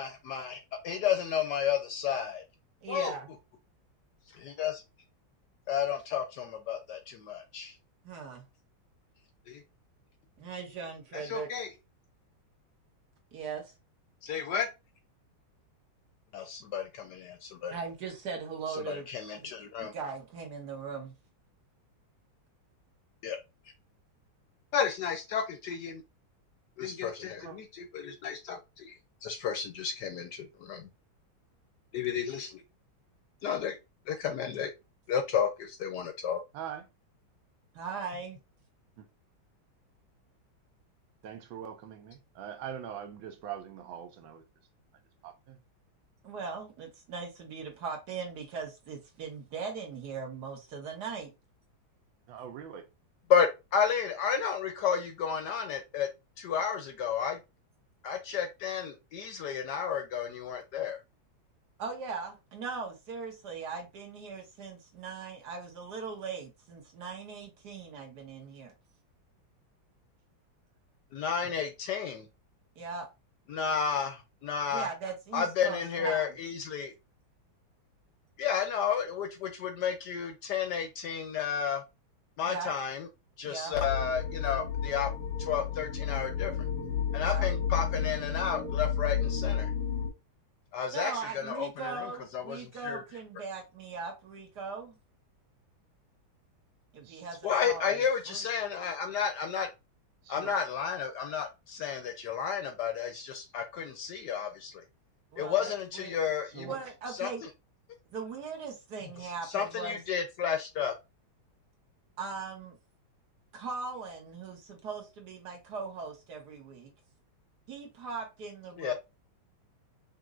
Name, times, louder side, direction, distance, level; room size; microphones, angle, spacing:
voice 1, 0.0-2.4 2.9-3.1 4.3-4.8 5.7-7.7 9.5-9.6 11.1-11.7 14.2-14.7 16.3-17.7 18.7-19.9 23.2-23.4 24.7-26.0 26.8-28.9 29.2-30.9 31.9-32.6 33.4-33.8 34.1-34.7 35.1-36.4 53.3-56.1 56.4-57.4 58.0-61.0 71.1-72.3 73.5-74.9 75.3-76.9 78.4-81.8 82.4-83.1 83.4-85.1 85.4-86.5 87.1-89.7 90.7-93.0 97.4-99.7 100.3-104.8 105.4-106.7 107.1-107.3 109.2-110.9 118.8-118.9, left 7 dB, 70° left, 1.0 m, -32 dB
voice 2, 2.8-3.3 8.0-8.4 10.4-11.5 13.3-13.7 17.7-19.1 19.4-19.5 19.8-21.1 37.7-38.4 46.2-51.3 61.8-68.7 72.8-73.1 74.7-76.3 82.4-82.7 83.4-83.7 87.2-87.5 90.9-95.0 96.9-97.9 98.3-98.4 105.3-106.1 106.6-107.4 108.1-110.0 112.2-112.8 113.5-116.9 117.7-118.9, right 5 dB, 55° right, 1.5 m, -39 dB
voice 3, 36.5-36.9 39.0-39.1 41.2-44.4 45.2-45.6 52.3-52.8 71.4-71.5 97.0-97.2 100.2-100.5 106.4-106.8, right 9 dB, 85° right, 1.5 m, -43 dB
sound 1, 83.7-90.1, left 7 dB, 50° left, 1.0 m, -32 dB
5.3 x 2.9 x 2.4 m
omnidirectional pair, 2.2 m